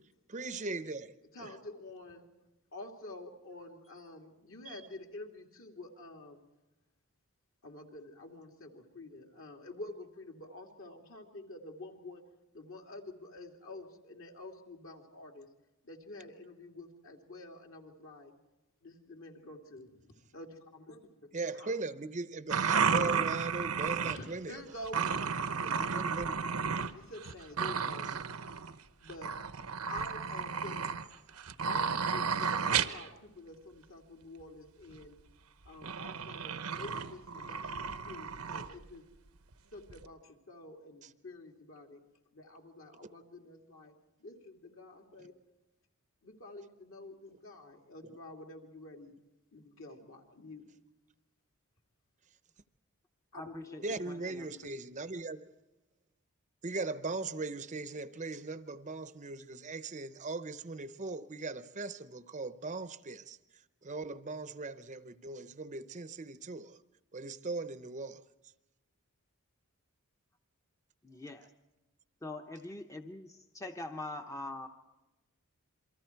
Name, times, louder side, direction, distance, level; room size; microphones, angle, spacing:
voice 1, 0.3-1.1 1.4-1.5 4.7-4.8 21.3-24.6 25.6-26.4 41.0-41.1 45.2-45.3 53.8-55.5 56.6-63.4 63.8-66.8 67.1-68.2, right 3 dB, 35° right, 0.7 m, -39 dB
voice 2, 1.2-2.2 2.7-6.4 7.6-12.2 12.5-15.5 15.8-18.3 18.8-21.7 24.0-25.3 26.7-28.1 29.0-29.3 29.8-30.9 31.6-35.2 35.6-39.1 39.7-42.0 42.3-43.9 44.2-45.3 46.2-49.1 49.5-50.6 53.3-54.7, left 2 dB, 60° left, 2.8 m, -48 dB
sound 1, 22.5-24.3 24.8-26.9 27.2-28.7 29.1-33.0 34.9-35.0 35.8-38.7 39.5-39.6 39.9-40.0, right 6 dB, 90° right, 1.0 m, -33 dB
voice 3, 53.3-54.8 71.0-71.5 72.2-74.7, left 2 dB, 15° left, 0.8 m, -44 dB
28.5 x 23.5 x 4.6 m
head